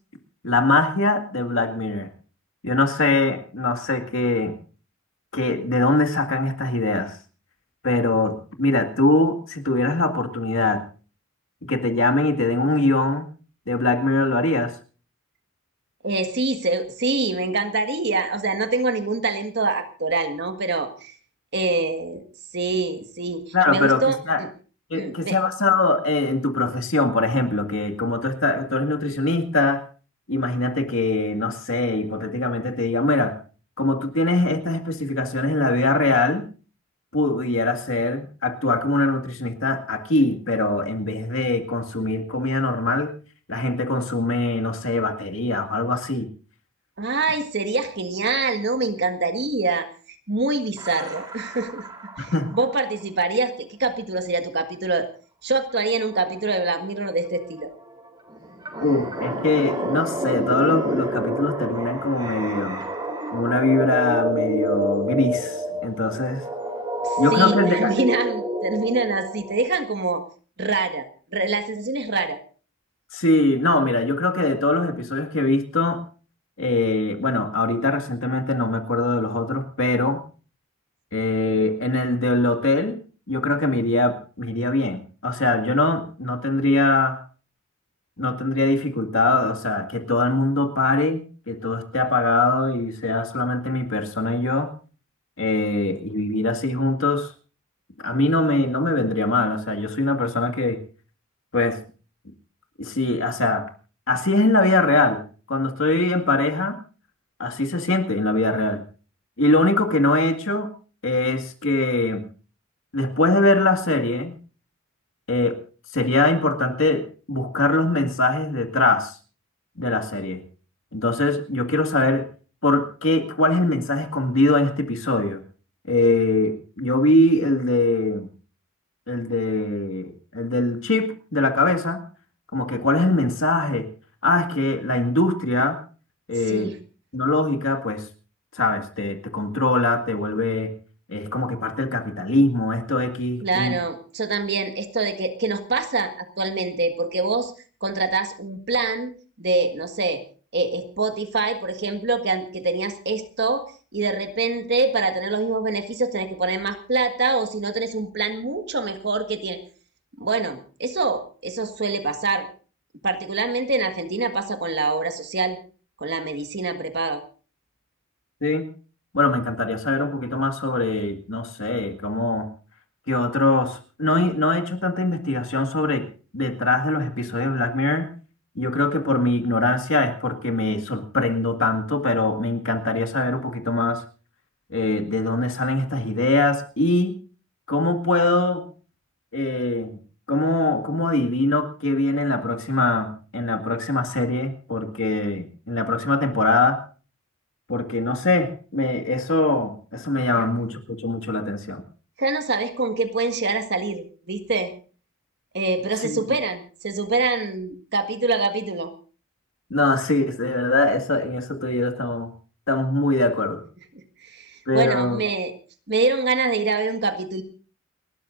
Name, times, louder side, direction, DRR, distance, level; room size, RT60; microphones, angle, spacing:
voice 1, 0.4-2.1 2.6-4.5 5.3-7.1 7.8-10.8 11.7-13.3 13.7-14.7 23.5-24.4 24.9-29.8 30.3-33.3 33.8-36.4 37.1-43.1 43.5-46.3 52.2-52.5 58.8-62.8 63.3-66.4 67.2-67.9 73.1-76.0 76.6-80.2 81.1-83.0 83.3-87.2 88.2-94.7 95.4-97.3 98.0-100.8 101.5-101.8 102.8-103.7 104.1-105.2 105.5-106.8 107.4-108.8 109.4-110.7 111.0-112.2 112.9-114.4 115.3-115.6 115.9-119.2 119.8-120.4 120.9-122.3 122.6-125.4 125.9-128.3 129.1-132.0 132.5-133.9 134.2-135.8 136.3-136.7 137.1-138.1 138.6-140.7 141.1-143.8 168.4-168.7 169.1-172.5 173.1-176.0 176.3-178.1 178.6-184.0 184.7-187.1 187.7-188.6 189.3-190.0 190.3-196.8 197.7-201.8 206.0-206.2 209.7-212.3 212.7-213.6 214.7-215.2, left 2 dB, 75° left, 4 dB, 2.1 m, -22 dB
voice 2, 16.0-21.1 21.5-22.2 22.5-24.5 24.9-25.4 47.0-49.9 50.3-51.8 52.2-55.1 55.4-57.7 67.0-70.2 70.6-72.4 136.5-136.7 143.4-147.5 147.8-149.1 149.4-150.2 150.5-153.6 153.9-159.6 160.2-162.5 163.0-165.6 166.0-167.2 200.3-200.4 202.2-204.7 205.5-208.9 214.3-215.5 215.9-217.4, right 3 dB, 55° right, 8 dB, 1.7 m, -25 dB
sound 1, 50.8-52.7 55.7-55.8 56.0-69.7, equal, 20° right, 3.6 m, -28 dB
29.5 x 13.0 x 2.6 m, 0.36 s
head